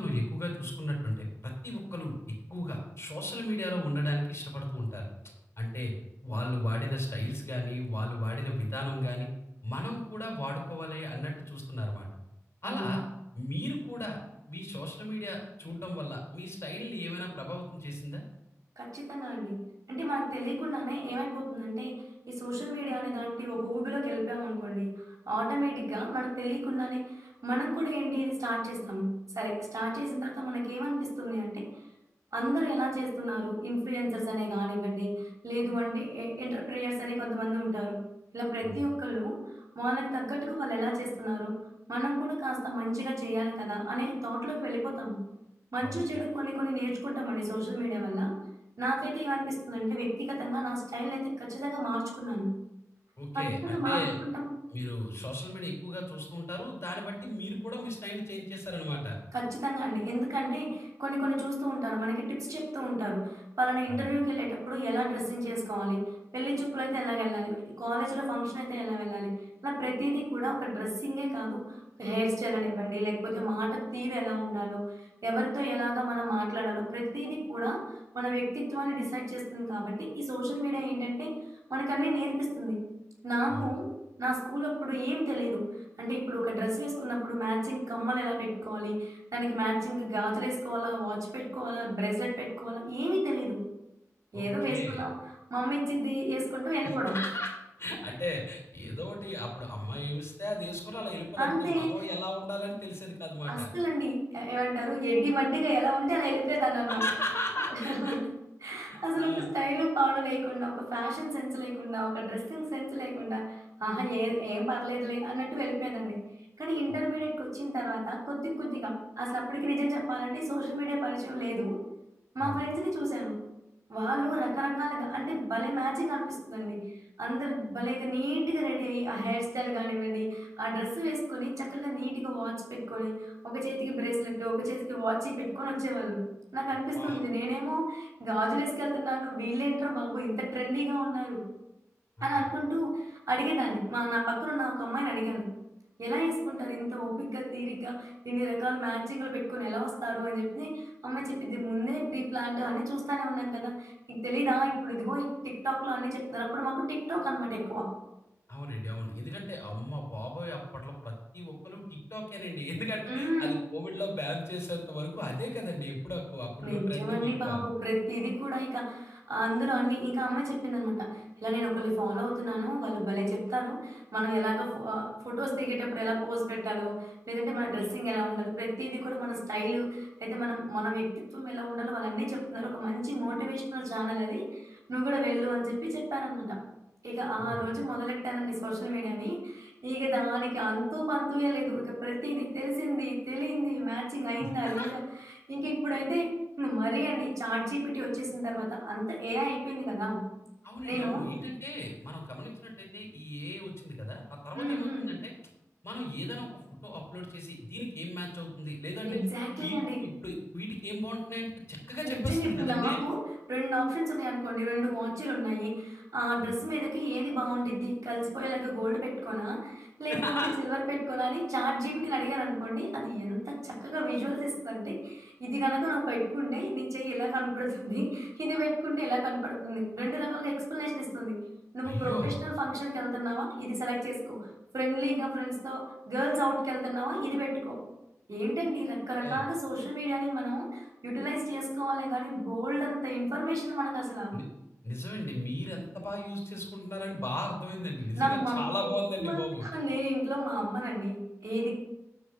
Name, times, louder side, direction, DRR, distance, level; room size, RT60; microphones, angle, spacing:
voice 1, 0.0-2.1 2.5-5.0 5.6-5.9 6.2-9.3 9.6-12.1 12.6-13.0 13.3-14.2 14.5-18.2 38.6-38.9 45.8-46.0 53.2-54.2 54.7-59.2 63.9-64.1 83.5-83.7 94.3-95.0 96.8-103.7 106.9-108.2 108.6-109.5 122.4-122.6 136.9-137.2 142.2-142.5 158.5-167.6 187.4-187.6 194.4-194.9 200.6-205.3 205.8-209.2 209.6-213.0 220.1-220.6 231.8-232.4 239.2-239.4 244.3-244.4 244.8-249.7, left 1 dB, 50° left, 1 dB, 3.4 m, -36 dB
voice 2, 12.6-13.0 18.8-19.6 19.9-31.7 32.3-38.0 38.3-39.4 39.7-41.5 41.9-45.2 45.7-48.3 48.8-52.5 53.3-54.4 59.3-69.3 69.6-81.3 81.7-82.8 83.2-83.8 84.2-85.6 86.0-93.6 94.3-95.1 95.5-97.2 101.4-101.9 103.5-107.0 107.7-108.2 108.6-116.2 116.6-121.8 122.3-123.3 123.9-126.8 127.2-136.2 136.5-141.4 142.2-145.4 146.0-157.9 163.1-163.5 166.6-186.6 187.0-195.0 195.2-196.3 196.6-200.2 200.8-201.2 204.5-205.0 209.0-210.0 212.0-213.2 213.5-231.4 231.7-237.8 238.3-244.3 248.1-248.9 249.2-251.7, right 1 dB, 85° right, -3 dB, 3.3 m, -32 dB
12.0 x 4.9 x 6.1 m, 0.93 s
wide cardioid pair, 45°, 6 cm